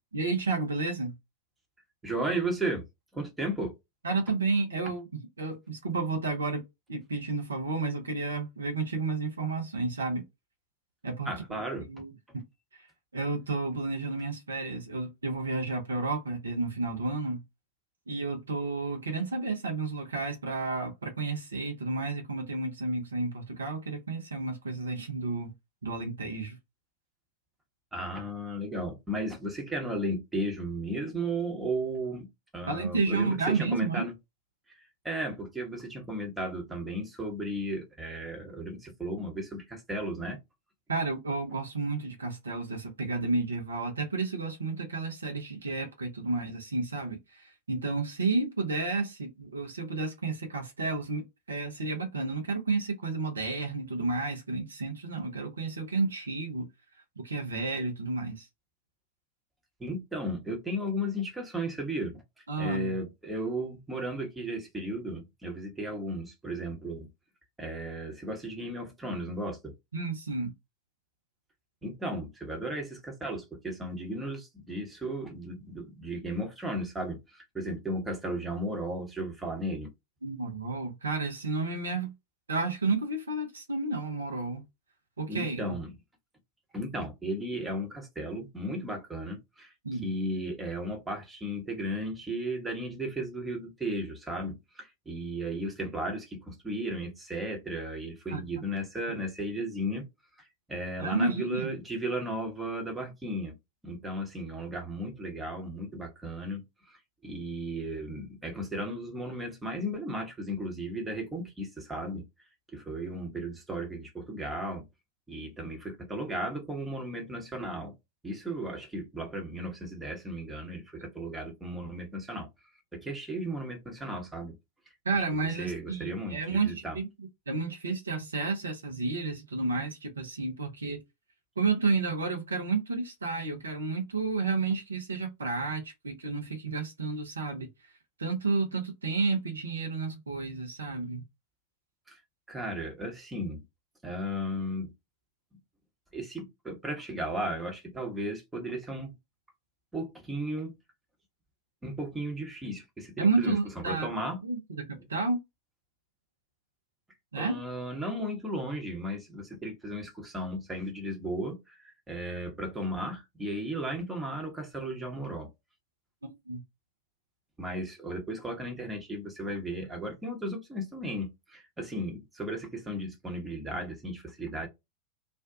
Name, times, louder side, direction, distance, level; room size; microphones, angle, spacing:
voice 1, 0.1-1.2 4.0-6.6 6.9-10.2 11.0-11.6 11.9-12.4 12.8-12.9 13.1-17.4 18.1-25.5 25.8-26.6 32.7-34.1 40.9-56.7 57.2-58.5 62.5-63.0 69.9-70.5 80.2-82.1 82.5-84.6 85.2-85.7 89.8-90.1 98.3-98.4 99.1-99.2 101.0-101.7 125.0-131.0 131.6-137.7 138.2-141.2 153.2-154.1 154.4-155.4 157.3-157.6 166.2-166.6, right 3 dB, 70° right, 0.6 m, -31 dB
voice 2, 2.0-2.8 3.1-3.7 11.2-11.9 27.9-32.3 32.5-34.1 34.8-40.4 59.8-62.2 62.6-67.1 67.6-69.7 71.8-79.9 85.3-85.9 86.7-89.7 90.0-100.0 100.4-103.5 103.8-106.6 106.9-112.2 112.7-114.8 115.3-117.9 118.2-122.5 122.9-124.5 125.5-127.0 142.1-142.2 142.5-143.6 144.0-144.9 146.1-149.1 149.9-150.8 151.8-154.4 157.4-165.5 167.6-174.7, right 1 dB, 10° right, 0.9 m, -35 dB
2.5 x 2.2 x 2.4 m
figure-of-eight pair, 90°, 0 cm